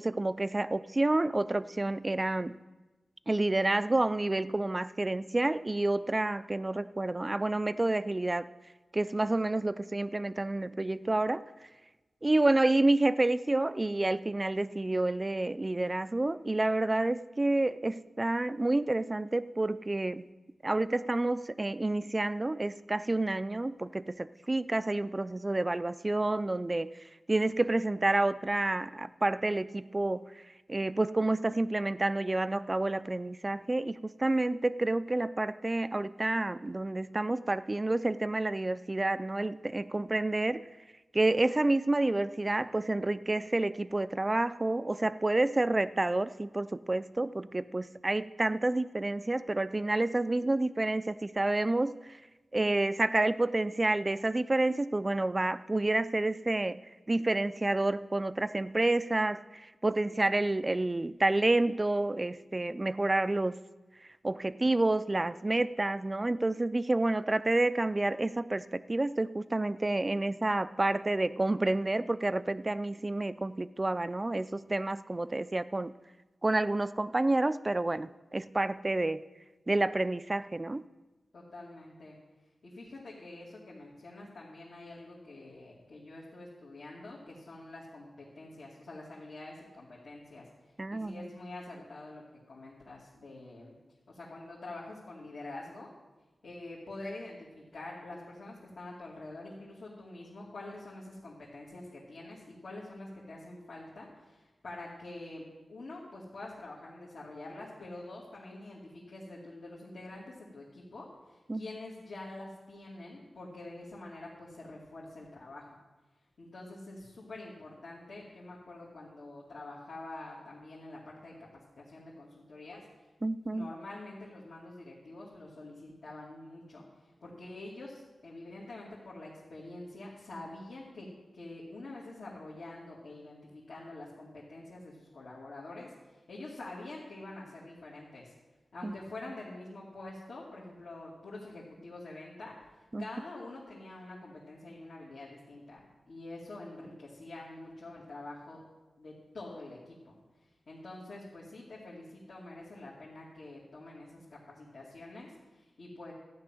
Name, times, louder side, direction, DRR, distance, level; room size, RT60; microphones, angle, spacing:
voice 1, 0.0-2.6 3.3-8.5 8.9-11.7 12.2-20.3 20.6-40.7 41.1-52.2 52.5-56.8 57.1-63.6 64.0-75.9 76.4-79.2 79.7-80.8 90.8-91.3 111.5-111.6 123.2-123.7 138.8-139.0 142.9-143.1, right 2 dB, 25° right, 15 dB, 0.3 m, -29 dB
voice 2, 81.3-82.2 82.6-90.4 90.9-93.7 94.1-95.9 96.4-108.8 109.1-115.8 116.4-122.8 123.5-126.8 127.2-131.1 131.3-138.3 138.7-142.5 143.0-145.8 146.1-148.6 149.0-150.2 150.7-156.1, left 2 dB, 80° left, -6 dB, 2.4 m, -46 dB
12.5 x 5.9 x 9.1 m, 1.1 s
wide cardioid pair, 85°, 0 cm